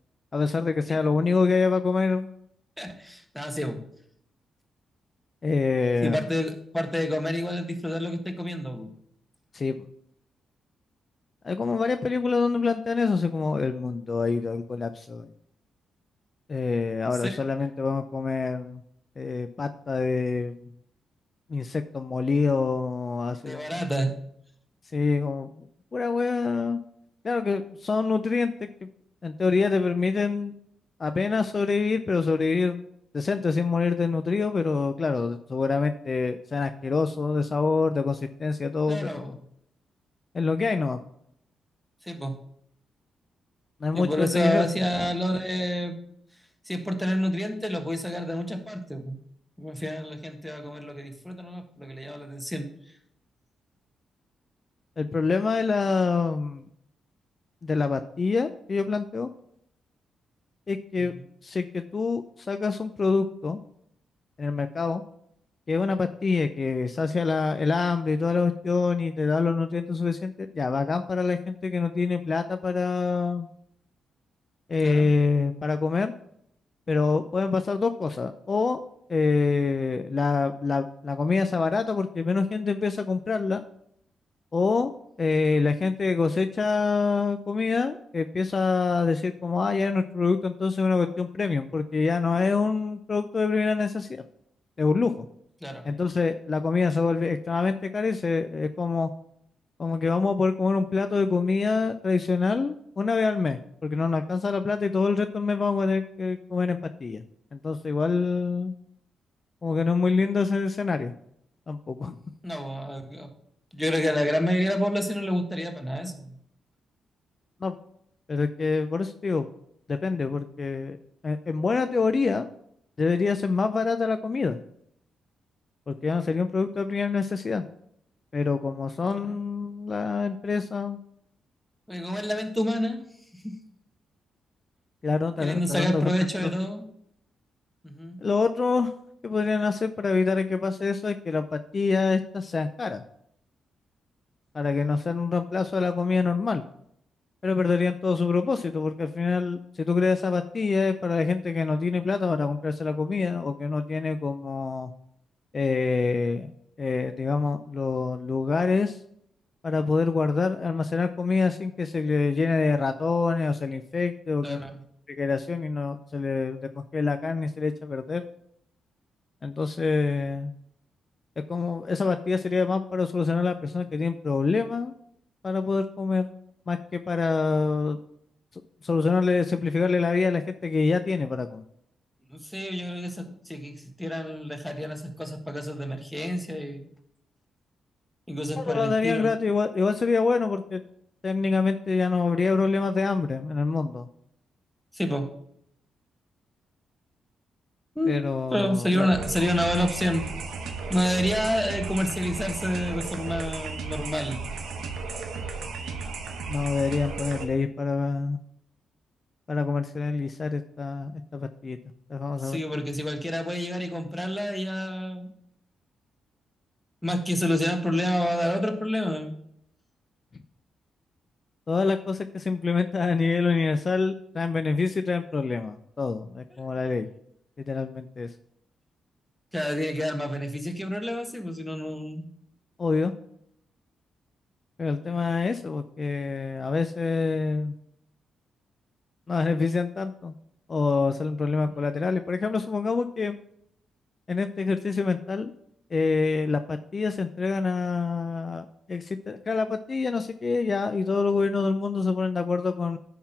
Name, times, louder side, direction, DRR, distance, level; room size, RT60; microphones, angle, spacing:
voice 1, 0.3-2.3 5.4-6.3 9.5-9.8 11.4-15.3 16.5-18.8 19.2-20.7 21.5-23.7 24.9-25.6 25.9-26.8 27.2-28.9 29.2-30.5 31.0-32.8 33.1-39.4 40.3-41.0 43.8-44.7 55.0-56.6 57.6-59.3 60.7-61.1 61.4-63.6 64.4-65.0 65.7-73.5 74.7-76.1 76.9-78.8 79.1-83.6 84.5-84.9 85.2-94.2 94.8-95.3 95.8-99.1 99.8-107.2 107.5-108.7 109.6-111.1 111.7-112.2 117.6-117.7 118.3-119.5 119.9-121.0 121.2-122.5 123.0-124.6 125.9-127.6 128.3-131.0 135.0-136.5 138.2-138.9 139.2-143.0 144.5-146.6 147.4-154.9 155.5-156.5 156.8-159.0 159.6-164.6 165.1-168.2 169.4-170.5 171.4-174.9 175.4-176.3 176.7-178.0 178.5-181.6 188.6-190.8 191.2-194.1 198.1-199.1 206.5-208.4 209.5-211.8 212.1-212.6 221.7-227.1 227.6-228.3 232.8-233.1 234.8-237.7 239.3-240.4 240.7-243.4 244.3-245.5 245.9-253.0, left 4 dB, 45° left, 9 dB, 0.5 m, -26 dB
voice 2, 2.8-3.8 6.0-8.9 17.2-17.4 23.5-24.1 38.9-39.3 42.0-42.3 43.9-46.0 46.7-49.1 49.6-52.7 61.0-61.1 74.8-75.1 95.6-95.9 112.0-112.1 112.4-113.3 113.7-116.4 131.9-133.0 133.4-133.6 135.4-136.8 137.8-138.2 164.4-164.8 182.3-186.9 188.3-189.3 194.9-195.3 197.9-198.2 198.5-200.2 200.9-204.4 212.4-215.3 217.0-219.3 229.5-232.3, left 1 dB, 5° left, 4 dB, 1.5 m, -28 dB
sound 1, 199.1-207.4, right 4 dB, 80° right, 1.1 m, -35 dB
10.5 x 3.7 x 5.8 m, 0.71 s
supercardioid pair, 60°, 0 cm